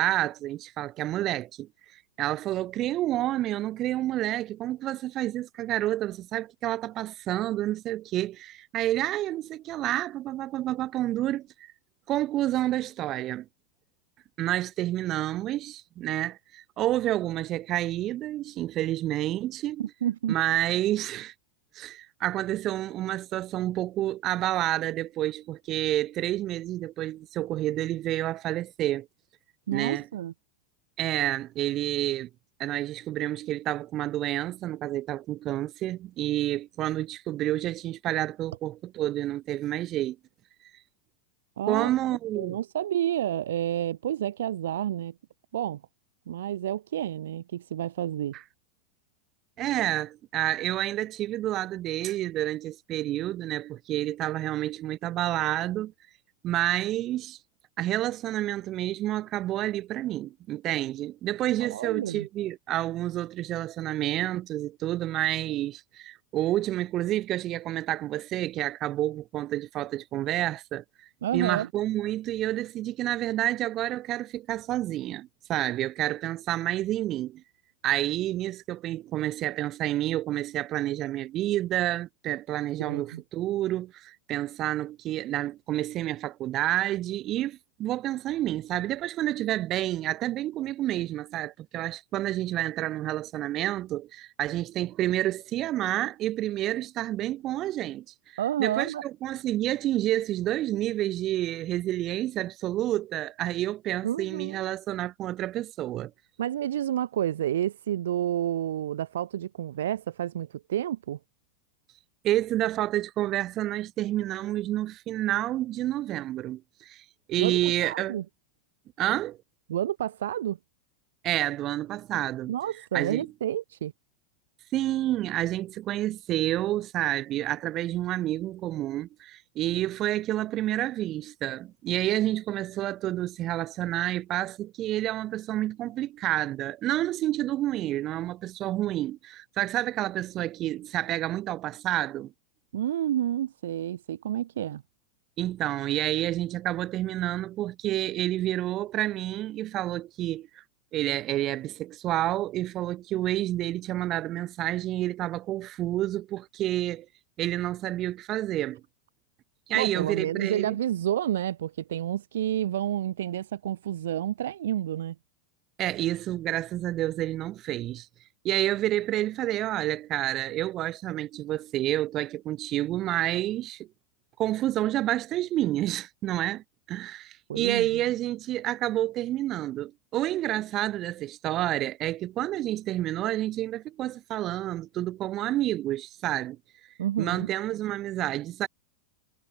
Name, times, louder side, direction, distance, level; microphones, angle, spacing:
voice 1, 0.0-1.7 2.2-11.7 12.1-13.4 14.4-19.9 20.3-21.3 21.7-29.1 29.7-30.1 31.0-32.3 32.6-40.2 41.7-42.6 48.3-48.4 49.6-55.9 56.4-57.4 57.8-70.8 71.3-77.4 77.8-98.0 98.6-106.1 112.2-118.2 119.0-119.4 121.2-122.5 122.9-123.3 124.7-142.3 145.4-150.6 150.9-157.0 157.4-158.8 159.7-160.8 165.8-168.1 168.4-173.9 174.4-186.6 187.2-188.7, right 14 dB, 40° right, 6.9 m, -29 dB
voice 2, 19.8-20.4 29.7-30.3 41.6-41.9 42.3-45.1 45.5-45.8 46.3-48.4 61.6-62.3 71.2-71.7 82.8-83.2 98.4-99.0 104.0-104.6 106.4-111.2 117.4-118.2 119.7-120.6 122.5-123.9 142.7-144.8 159.7-165.1 177.5-177.9 187.0-187.5, right 11 dB, 75° right, 1.7 m, -29 dB
hypercardioid pair, 100°, 0 cm